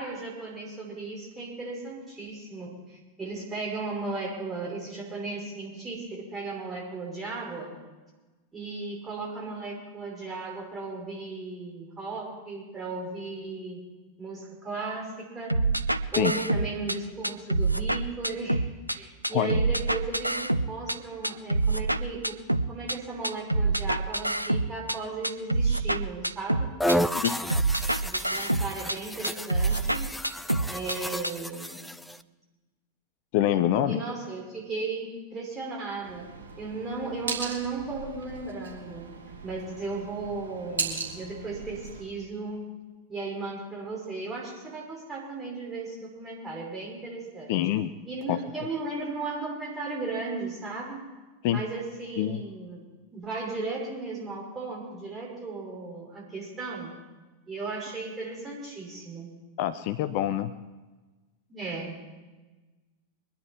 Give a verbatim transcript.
O japonês sobre isso que é interessantíssimo. Eles pegam a molécula, esse japonês cientista, ele pega a molécula de água e coloca a molécula de água para ouvir rock, para ouvir música clássica, Sim. ouve também um discurso do Hitler, e Olha. aí depois eles mostram é, como, é que, como é que essa molécula de água ela fica após esses estímulos, sabe? Essa é bem interessante. É... Você lembra o nome? E, nossa, eu fiquei impressionada. Eu, não, eu agora não estou lembrando, mas eu vou, eu depois pesquiso e aí mando para você. Eu acho que você vai gostar também de ver esse documentário, é bem interessante. Sim. E no que eu me lembro, não é um documentário grande, sabe? Sim. Mas assim, Sim. vai direto mesmo ao ponto, direto à questão, e eu achei interessantíssimo. Ah, sim que é bom, né? É.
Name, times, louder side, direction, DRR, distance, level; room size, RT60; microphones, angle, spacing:
voice 1, 0.0-7.7 8.5-13.8 14.2-15.6 16.1-18.6 18.9-22.4 22.7-26.7 28.0-30.0 30.7-31.8 33.9-36.3 36.6-39.1 39.4-42.6 43.1-47.6 48.1-51.1 51.5-52.8 53.1-56.9 57.5-59.3 61.5-62.0, right 3 dB, 15° right, -3 dB, 5.6 m, -36 dB
sound 1, 15.5-17.0 17.2-19.0 19.2-21.0 21.2-23.0 23.2-25.0 25.2-27.0 27.2-29.0 29.2-31.0 31.2-31.3, right 2 dB, 90° right, 0.5 m, -26 dB
sound 2, 26.8-32.2, equal, 5° left, 0.5 m, -32 dB
voice 2, 27.1-27.5 33.3-34.0 47.5-47.9 48.3-48.4 51.4-51.6 52.2-52.4 59.6-60.5, left 12 dB, 45° left, 12 dB, 0.6 m, -26 dB
sound 3, 36.0-42.0, right 4 dB, 70° right, 2.9 m, -38 dB
23.0 x 10.5 x 4.5 m, 1.2 s
figure-of-eight pair, 90°, 0 cm